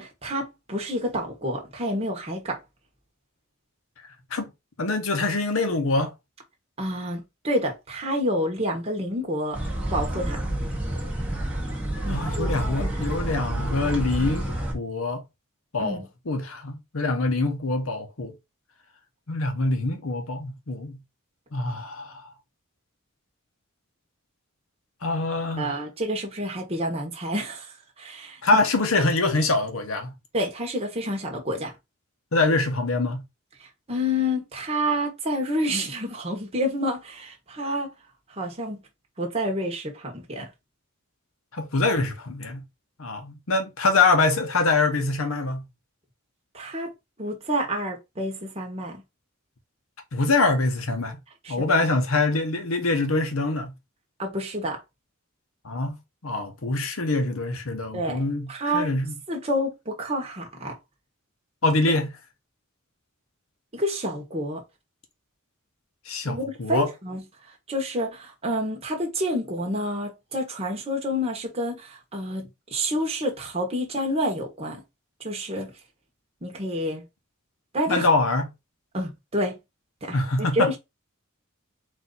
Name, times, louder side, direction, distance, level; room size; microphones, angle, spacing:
voice 1, 0.0-2.6 6.8-9.6 9.9-10.4 12.0-13.1 15.8-16.1 25.6-28.4 30.3-31.7 33.6-37.9 38.3-38.8 39.2-40.5 46.5-46.9 47.2-49.0 51.4-51.8 54.2-54.8 57.9-58.2 58.5-58.9 59.3-60.7 63.7-64.6 66.2-67.2 67.7-74.8 75.2-75.7 76.4-77.0 77.7-78.1 78.9-79.6 80.0-80.8, equal, 30° right, 1.2 m, -29 dB
voice 2, 4.8-6.1 12.1-15.2 15.7-18.3 19.3-21.0 21.5-22.3 25.0-25.8 28.4-30.1 32.3-33.2 41.5-42.6 43.0-45.6 50.1-51.2 51.5-53.7 55.6-56.0 56.2-59.1 61.6-62.1 66.1-66.9 77.9-78.5 80.1-80.8, left 3 dB, 75° left, 0.9 m, -24 dB
sound 1, 9.5-14.7, right 1 dB, 5° right, 1.0 m, -29 dB
4.3 x 2.7 x 3.8 m
head